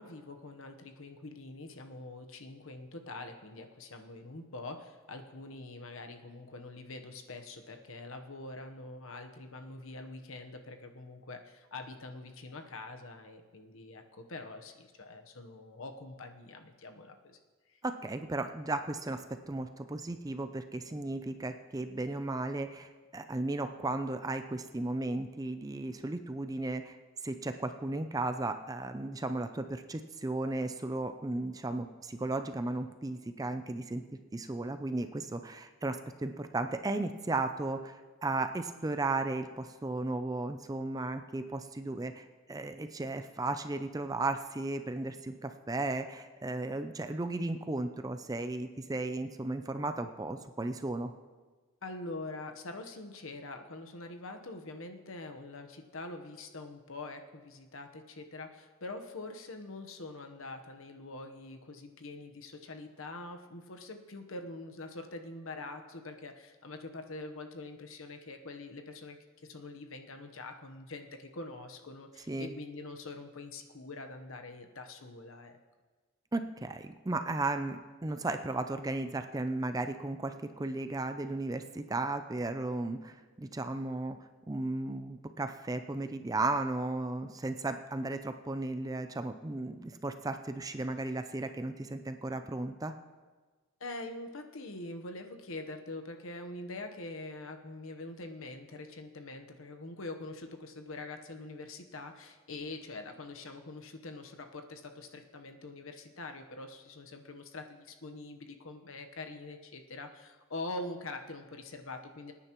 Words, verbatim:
Vivo con altri coinquilini, siamo cinque in totale, quindi ecco siamo in un po'. Alcuni magari comunque non li vedo spesso perché lavorano, altri vanno via al weekend perché comunque abitano vicino a casa e quindi ecco, però sì, cioè sono ho compagnia, mettiamola così. Okay, però già questo è un aspetto molto positivo perché significa che bene o male, ehm, almeno quando hai questi momenti di solitudine, se c'è qualcuno in casa, ehm, diciamo la tua percezione è solo, mhmm, diciamo psicologica ma non fisica, anche di sentirti sola, quindi questo è un aspetto importante. Hai iniziato a esplorare il posto nuovo, insomma anche i posti dove, ehm, c'è è facile ritrovarsi, prendersi un caffè, ehm, cioè luoghi di incontro, sei ti sei insomma informata un po' su quali sono? Allora, sarò sincera, quando sono arrivata ovviamente o la città l'ho vista un po', ecco, visitata, eccetera, però forse non sono andata nei luoghi così pieni di socialità, f forse più per un una sorta di imbarazzo, perché la maggior parte delle volte ho l'impressione che quelli le persone che che sono lì vengano già con gente che conoscono e Sì. quindi non so, ero un po' insicura ad andare da sola, ecco. Okay, ma, ehm, non so, hai provato a organizzarti a magari con qualche collega dell'università per un diciamo, un p caffè pomeridiano, senza andare troppo nel diciamo, mhmm, sforzarti di uscire magari la sera che non ti senti ancora pronta? Eh, infatti volevo chiedertelo perché è un'idea che a mi è venuta in mente recentemente, perché comunque io ho conosciuto queste due ragazze all'università e cioè da quando ci siamo conosciute il nostro rapporto è stato strettamente universitario, però si sono sempre mostrate disponibili con me, carine, eccetera. Ho un carattere un po' riservato, quindi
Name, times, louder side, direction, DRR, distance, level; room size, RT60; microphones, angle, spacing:
voice 1, 0.0-17.4 17.7-17.8 51.8-75.6 93.8-112.3, left 2 dB, 70° left, 5 dB, 1.0 m, -44 dB
voice 2, 17.8-27.0 27.2-34.0 34.3-51.1 72.3-72.5 76.3-84.2 84.5-92.9, right 2 dB, 15° right, 8 dB, 0.4 m, -35 dB
24.0 x 9.8 x 3.0 m, 1.3 s
head